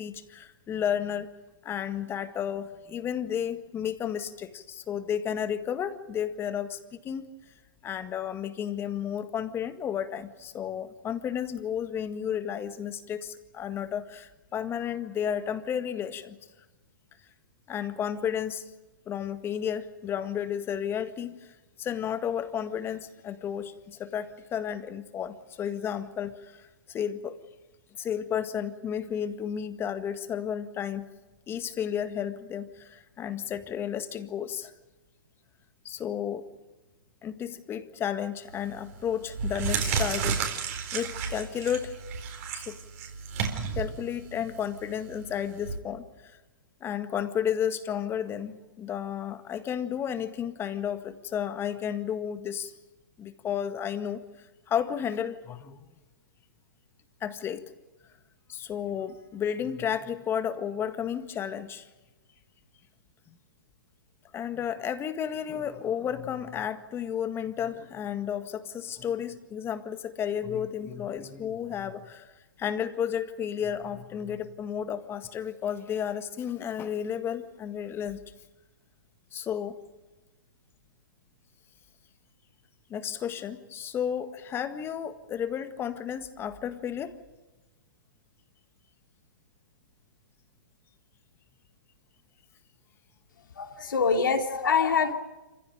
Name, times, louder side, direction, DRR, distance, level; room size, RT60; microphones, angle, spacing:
voice 1, 0.0-1.3 1.6-7.3 7.8-16.4 17.7-18.7 19.0-27.4 28.0-31.1 31.5-34.7 35.8-36.5 37.2-40.5 40.9-42.0 42.5-42.8 43.7-46.4 46.8-52.7 53.2-55.8 57.2-57.6 58.5-61.9 64.3-78.2 79.3-79.8 82.9-87.1, left 9 dB, 20° left, 9 dB, 1.7 m, -32 dB
sound 1, 38.5-38.8 39.3-45.8, right 6 dB, 45° right, 4.2 m, -32 dB
voice 2, 93.5-95.1, left 5 dB, 75° left, 3 dB, 3.1 m, -25 dB
27.5 x 15.5 x 9.2 m, 1.1 s
hypercardioid pair, 125°, 11 cm